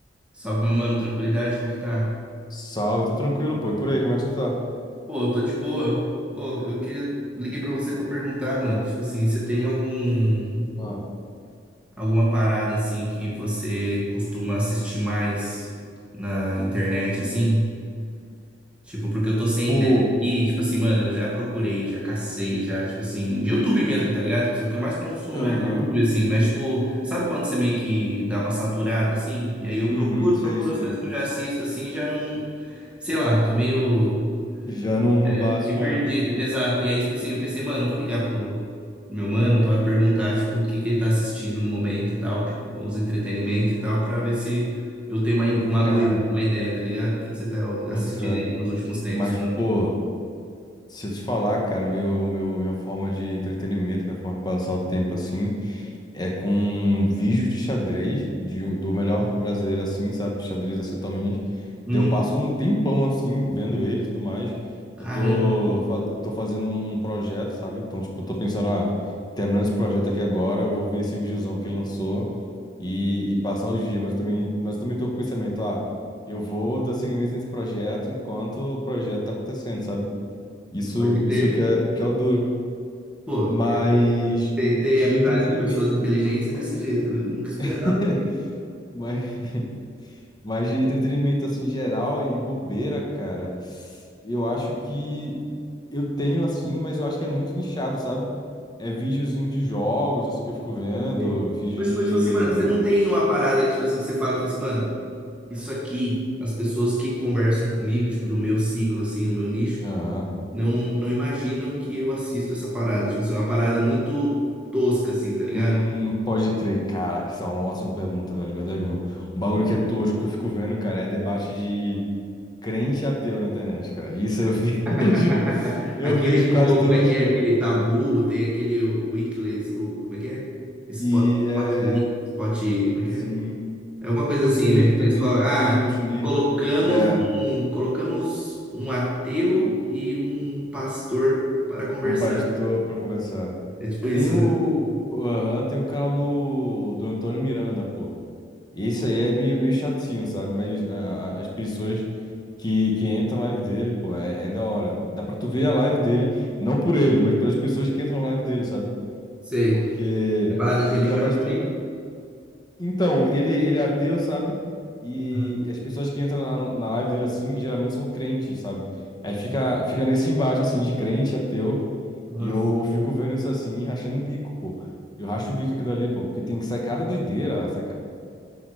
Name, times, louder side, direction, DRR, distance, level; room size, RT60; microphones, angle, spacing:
voice 1, 0.3-2.1 5.1-10.7 12.0-15.7 16.1-17.7 18.9-19.9 20.2-34.3 35.2-38.6 39.1-44.8 45.1-49.6 61.8-62.2 65.0-65.5 81.0-81.6 83.3-88.3 101.2-101.4 101.8-104.9 105.5-109.8 110.5-114.4 114.7-115.8 124.9-130.5 130.9-131.3 131.6-132.1 132.4-133.3 134.0-135.8 136.2-142.4 143.8-144.5 159.4-159.8 160.5-161.7 165.3-165.5 172.3-172.6, equal, 5° right, -7 dB, 1.9 m, -24 dB
voice 2, 2.5-4.6 10.8-11.1 19.7-20.1 25.3-25.9 29.9-30.9 34.6-36.0 45.8-46.2 47.9-48.4 49.1-49.9 50.9-55.9 56.1-61.4 61.9-64.5 65.1-68.9 69.4-72.3 72.8-75.8 76.3-80.1 80.7-82.4 83.5-84.5 85.0-85.8 87.6-88.4 88.9-89.6 90.4-93.8 94.2-95.4 95.9-98.3 98.8-102.8 109.8-110.3 115.5-122.0 122.6-125.3 126.0-127.3 131.0-132.0 133.2-133.6 134.4-135.3 135.6-136.2 136.8-137.2 142.0-143.5 144.1-148.1 148.7-152.0 152.6-158.9 160.0-160.5 160.9-161.6 162.8-164.6 165.0-168.8 169.2-171.8 172.4-174.7 175.2-177.9, equal, 20° left, -1 dB, 1.5 m, -25 dB
10.5 x 6.5 x 5.0 m, 2.3 s
head